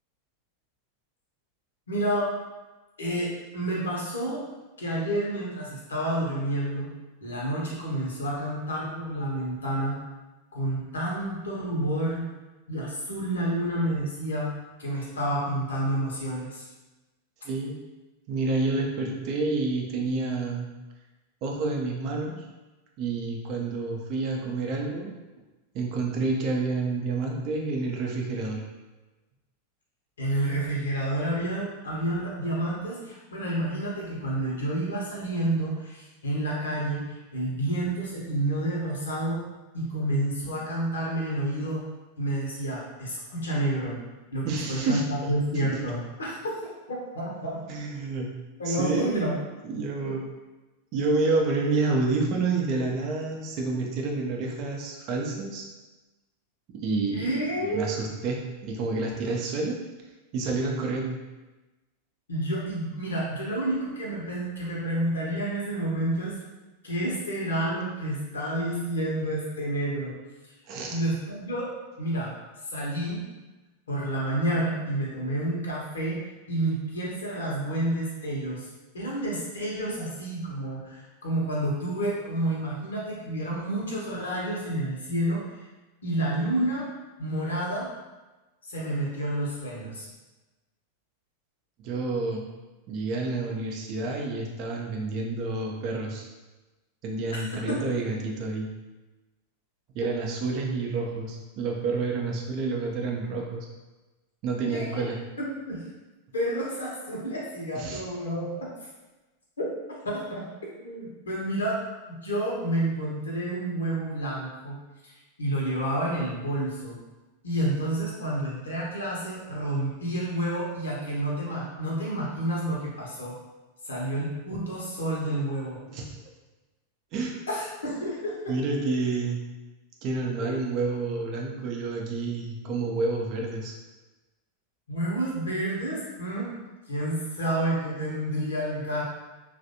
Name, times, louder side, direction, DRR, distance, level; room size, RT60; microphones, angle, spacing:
voice 1, 1.9-2.3 3.0-3.3 3.5-4.4 4.8-6.9 7.2-10.0 10.5-12.2 12.7-16.6 30.2-39.4 39.7-41.8 42.2-44.0 44.3-46.6 46.9-47.6 48.6-49.4 57.1-57.9 62.3-66.4 66.8-70.2 70.4-70.5 70.9-71.7 72.0-72.3 72.7-73.2 73.9-78.7 78.9-85.4 86.0-86.9 87.2-87.9 88.6-90.1 97.7-97.8 104.6-105.1 105.4-105.8 106.3-108.7 110.0-110.4 110.8-111.7 112.2-115.1 115.4-117.0 117.4-123.3 123.8-125.8 127.5-128.4 130.4-130.5 134.9-136.5 136.9-139.0, right 1 dB, 70° left, -4 dB, 0.9 m, -29 dB
voice 2, 17.4-17.7 18.3-20.7 21.4-22.5 23.0-25.1 25.7-28.6 44.4-45.0 47.7-48.3 48.7-49.4 49.6-50.2 50.9-55.6 56.7-59.8 60.3-61.2 70.7-71.0 91.8-92.4 92.9-96.3 97.0-98.7 99.9-103.7 104.4-105.2 107.7-108.0 125.9-126.2 127.1-127.4 128.5-129.4 130.0-133.7, right 3 dB, 40° right, 0 dB, 0.6 m, -29 dB
3.2 x 2.5 x 2.6 m, 1.1 s
figure-of-eight pair, 90°, 0 cm